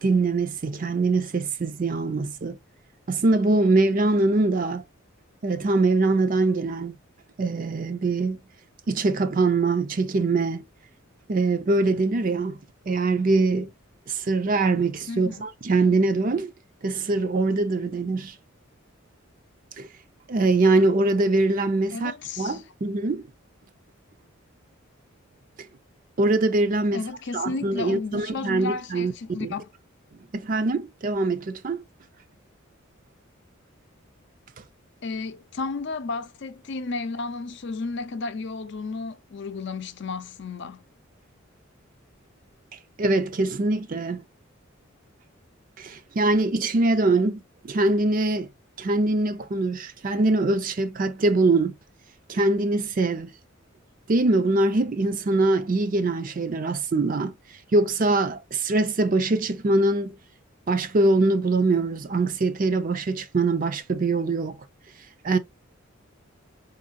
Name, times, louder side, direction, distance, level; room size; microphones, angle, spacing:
voice 1, 0.0-2.6 3.1-4.8 5.4-7.0 7.4-8.4 8.9-10.6 11.3-12.6 12.9-13.7 14.1-16.5 16.8-18.3 19.8-19.9 20.3-23.2 26.2-27.0 27.3-29.1 30.3-31.8 43.0-44.2 45.8-48.5 48.8-51.7 52.3-53.3 54.1-57.3 57.7-60.1 60.7-64.6 65.2-65.4, right 2 dB, 40° right, 0.4 m, -23 dB
voice 2, 15.1-15.5 21.9-22.7 26.9-29.7 35.0-40.8, left 3 dB, 60° left, 0.6 m, -33 dB
4.6 x 2.6 x 2.5 m
head